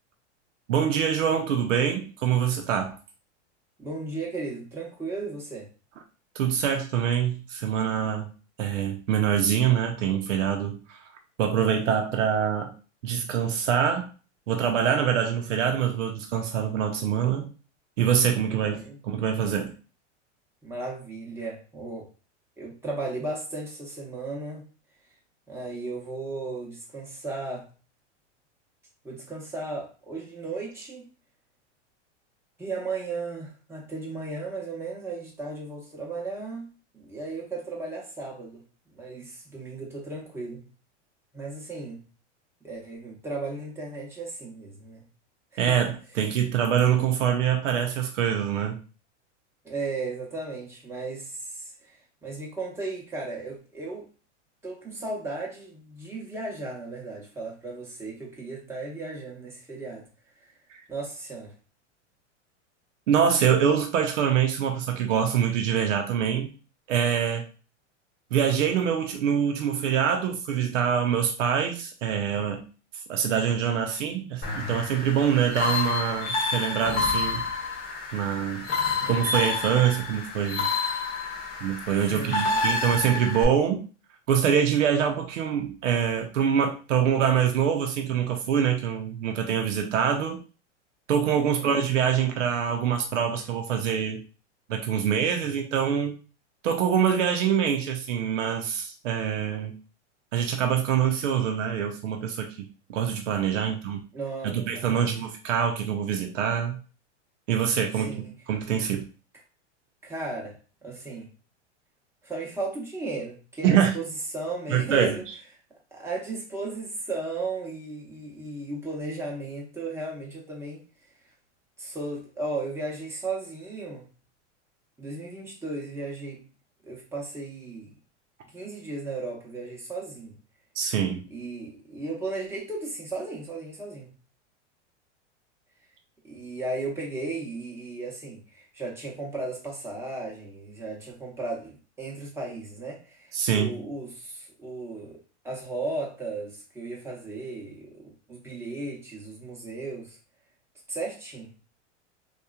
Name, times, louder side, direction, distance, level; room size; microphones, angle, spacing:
voice 1, 0.7-2.9 6.4-8.3 8.6-11.0 11.4-12.7 13.0-14.1 14.5-17.5 18.0-19.7 45.6-48.8 60.7-60.8 63.1-66.5 66.9-67.4 68.3-72.7 73.1-77.4 78.1-78.7 79.0-80.7 81.6-83.8 84.3-90.4 91.1-94.2 94.7-96.1 96.6-99.8 100.3-102.5 102.9-104.0 104.4-106.8 107.5-109.0 113.6-113.9 114.7-115.3 130.8-131.2 143.3-143.8, right 8 dB, 90° right, 0.6 m, -25 dB
voice 2, 3.8-5.7 18.5-19.0 20.6-22.1 22.6-24.6 25.5-27.7 29.0-31.0 32.6-36.7 36.9-38.6 38.9-40.6 41.3-42.0 42.6-45.1 45.5-45.9 49.6-51.9 52.2-54.1 54.6-60.1 60.9-61.5 79.0-79.1 82.1-82.8 91.4-91.8 104.1-105.1 107.9-108.2 110.0-111.3 112.2-115.2 115.9-120.9 121.8-124.0 125.0-126.4 126.8-127.9 128.5-130.4 131.3-134.1 136.2-145.2 145.4-150.2 150.9-151.5, right 3 dB, 5° right, 0.7 m, -35 dB
sound 1, 74.4-83.4, left 4 dB, 25° left, 0.8 m, -29 dB
2.9 x 2.3 x 2.3 m
hypercardioid pair, 130°, 36 cm